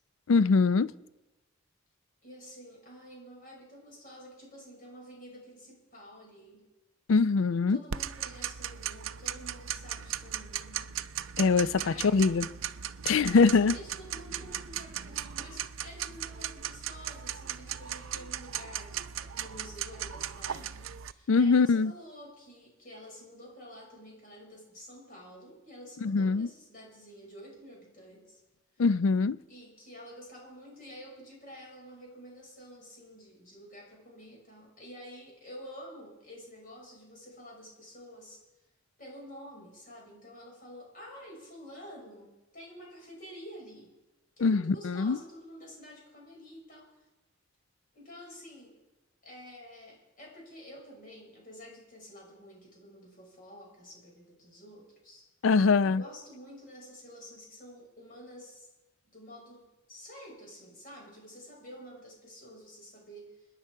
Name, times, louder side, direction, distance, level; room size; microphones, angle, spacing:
voice 1, 0.3-0.9 7.1-7.8 11.4-12.5 13.1-13.7 21.3-21.9 26.0-26.5 28.8-29.4 44.4-45.2 55.4-56.0, left 4 dB, 75° left, 0.4 m, -23 dB
voice 2, 2.2-6.6 7.7-11.0 11.7-12.2 13.2-28.4 28.8-28.9 29.5-38.4 39.0-43.9 44.4-47.0 47.9-48.8 49.2-55.2 55.8-58.7 59.1-63.5, equal, 45° left, 5.9 m, -49 dB
Tick-tock, 7.9-21.1, right 10 dB, 80° right, 0.5 m, -37 dB
25.5 x 10.5 x 4.6 m
head